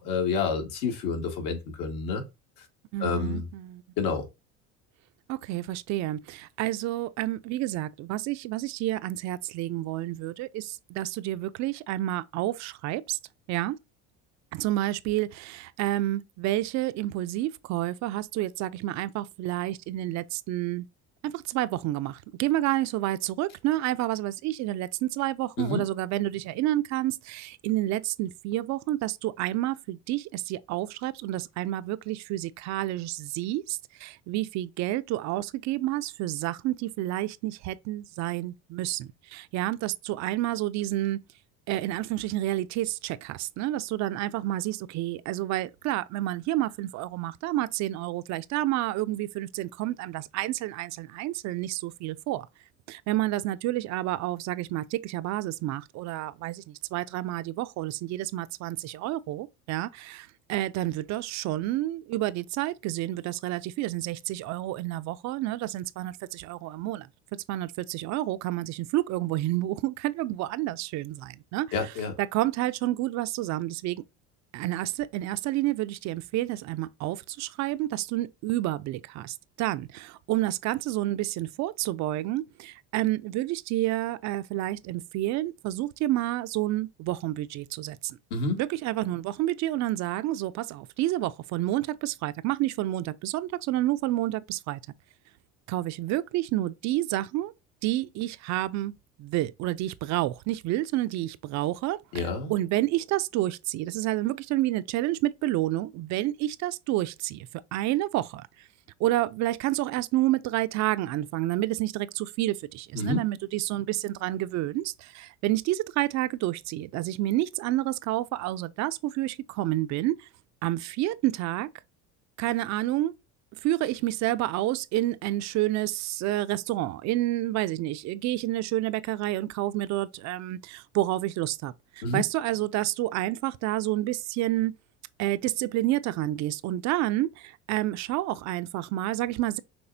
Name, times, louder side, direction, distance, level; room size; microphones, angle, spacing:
voice 1, 0.0-2.2 3.0-3.5 4.0-4.2 25.6-25.8 71.7-72.1 88.3-88.6 102.1-102.5 113.0-113.2 132.0-132.2, left 4 dB, 70° left, 1.6 m, -28 dB
voice 2, 2.9-3.8 5.3-13.2 13.5-13.8 14.5-20.9 21.2-41.2 41.7-52.5 52.9-67.1 67.5-74.0 74.5-88.2 88.5-94.8 95.7-97.5 97.8-98.9 99.2-108.5 109.0-120.3 120.6-121.7 122.4-123.1 123.5-134.7 135.2-139.6, right 15 dB, 55° right, 0.4 m, -29 dB
6.1 x 3.1 x 2.6 m
supercardioid pair, 90°, 34 cm